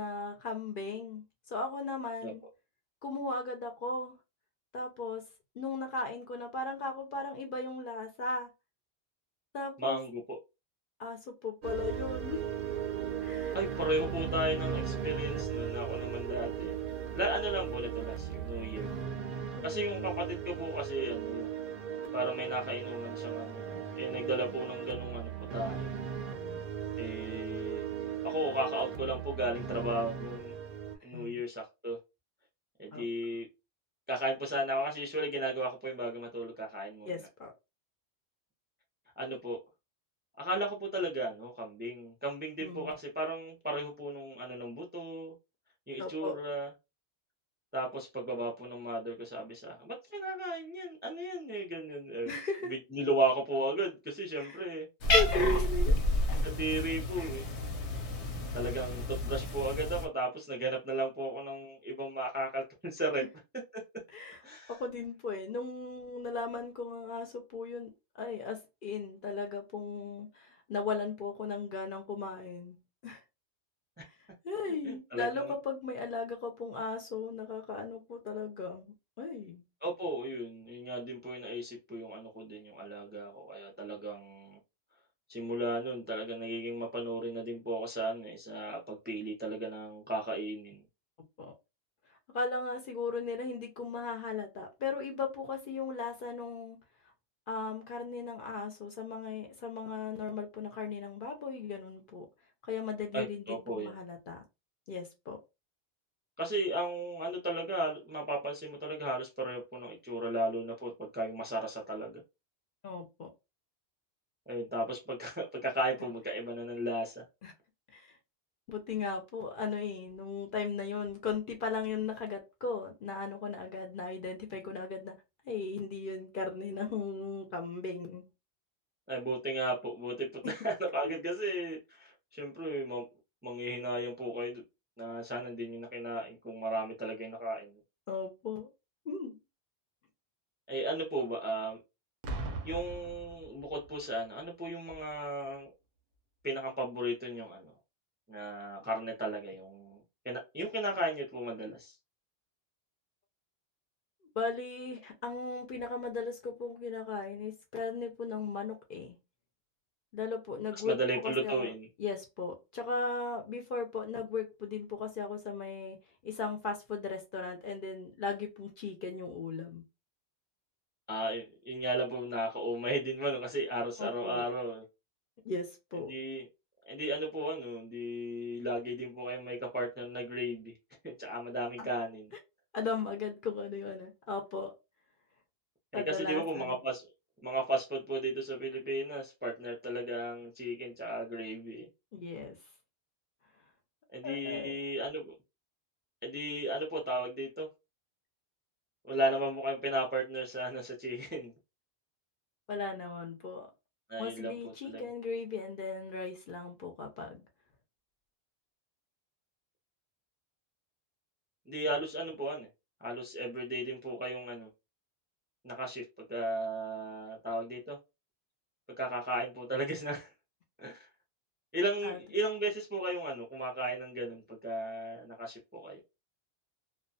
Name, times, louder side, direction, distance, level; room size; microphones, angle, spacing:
voice 1, 0.0-2.4 3.0-4.2 4.7-5.2 5.6-8.5 9.5-10.0 11.0-12.4 13.2-13.6 19.6-20.0 23.7-23.8 26.3-26.7 31.1-31.4 32.9-33.1 37.1-37.5 42.6-42.9 46.0-46.4 52.3-52.7 54.4-54.6 55.1-55.9 57.2-57.3 58.5-58.6 64.1-64.4 64.7-67.9 68.2-73.2 74.0-74.1 74.4-79.6 91.4-91.5 92.3-96.8 97.5-102.3 102.6-104.4 104.9-105.4 112.8-113.3 117.4-117.5 117.9-118.2 118.7-125.2 125.4-128.3 131.0-131.1 138.1-138.7 139.1-139.4 154.4-159.2 160.1-161.0 161.2-161.7 162.0-166.0 166.2-169.8 174.0-174.4 175.4-176.1 181.8-181.9 182.7-184.7 185.9-186.8 192.1-192.6 194.2-194.8 202.7-203.7 204.2-207.4 222.0-222.2, left 4 dB, 60° left, 0.6 m, -37 dB
voice 2, 9.8-10.4 13.5-16.8 17.1-18.9 19.6-21.5 22.1-23.6 24.0-25.9 27.0-27.8 28.2-30.6 31.0-32.0 32.8-33.5 34.1-37.1 39.2-39.6 40.4-45.3 45.9-46.7 47.7-52.3 52.6-54.9 56.4-57.5 58.5-63.2 64.4-64.8 74.8-75.5 79.8-84.6 85.3-90.8 103.1-104.0 106.4-112.2 114.5-117.2 129.1-133.0 133.4-134.6 135.0-137.8 140.7-141.8 142.6-145.7 146.4-147.7 148.3-151.9 160.8-161.9 171.1-174.8 176.0-176.4 176.9-180.7 181.0-182.3 185.9-187.0 187.4-191.9 194.1-195.3 196.2-197.7 199.0-201.5 204.1-205.1 211.7-212.7 213.0-214.7 215.6-218.0 219.0-220.3 220.8-221.1 221.7-226.0, right 1 dB, 15° right, 0.4 m, -35 dB
sound 1, 11.6-31.0, right 8 dB, 60° right, 0.6 m, -37 dB
Cat, 55.0-60.1, left 1 dB, 90° left, 0.9 m, -30 dB
Boom, 142.2-144.0 144.9-145.1, right 2 dB, 85° right, 0.9 m, -40 dB
2.3 x 2.1 x 2.6 m
omnidirectional pair, 1.1 m